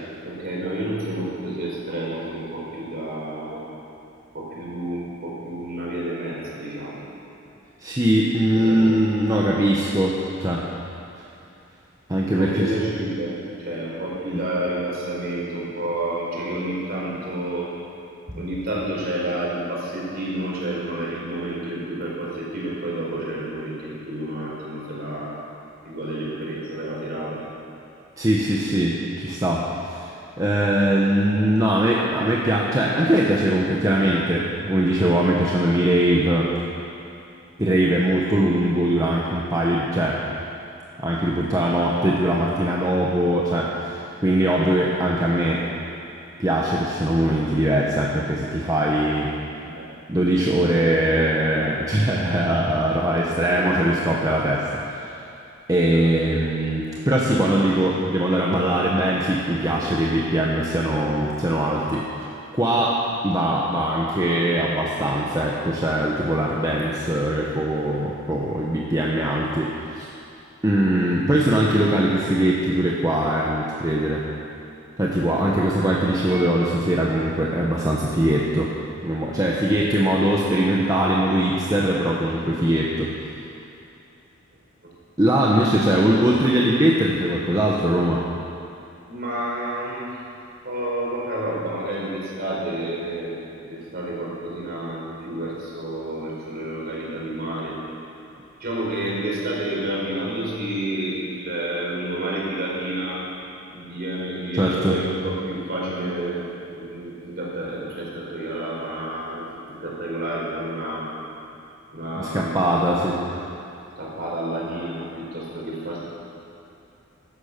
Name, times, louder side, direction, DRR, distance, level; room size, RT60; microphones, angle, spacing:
voice 1, 0.2-3.6 4.3-7.0 8.3-8.9 9.3-9.6 12.3-13.3 13.6-17.7 18.3-25.3 25.8-27.4 44.5-44.7 49.6-49.8 53.3-54.0 55.9-56.0 75.5-75.8 76.3-76.4 89.1-90.1 90.6-93.3 93.6-97.8 98.6-103.2 103.7-111.1 111.9-113.4 114.0-116.0, right 1 dB, 50° right, -4 dB, 4.9 m, -29 dB
voice 2, 7.8-10.6 12.1-12.7 14.2-14.4 18.3-18.4 28.2-30.0 30.4-36.5 37.6-40.2 41.0-45.6 46.4-49.3 50.1-55.1 55.7-62.3 62.5-69.7 69.9-70.1 70.6-74.2 75.0-78.7 79.0-83.1 85.2-88.2 104.5-104.9 112.1-113.1, right 1 dB, 20° right, -4 dB, 1.4 m, -21 dB
15.5 x 12.0 x 6.9 m, 2.7 s
head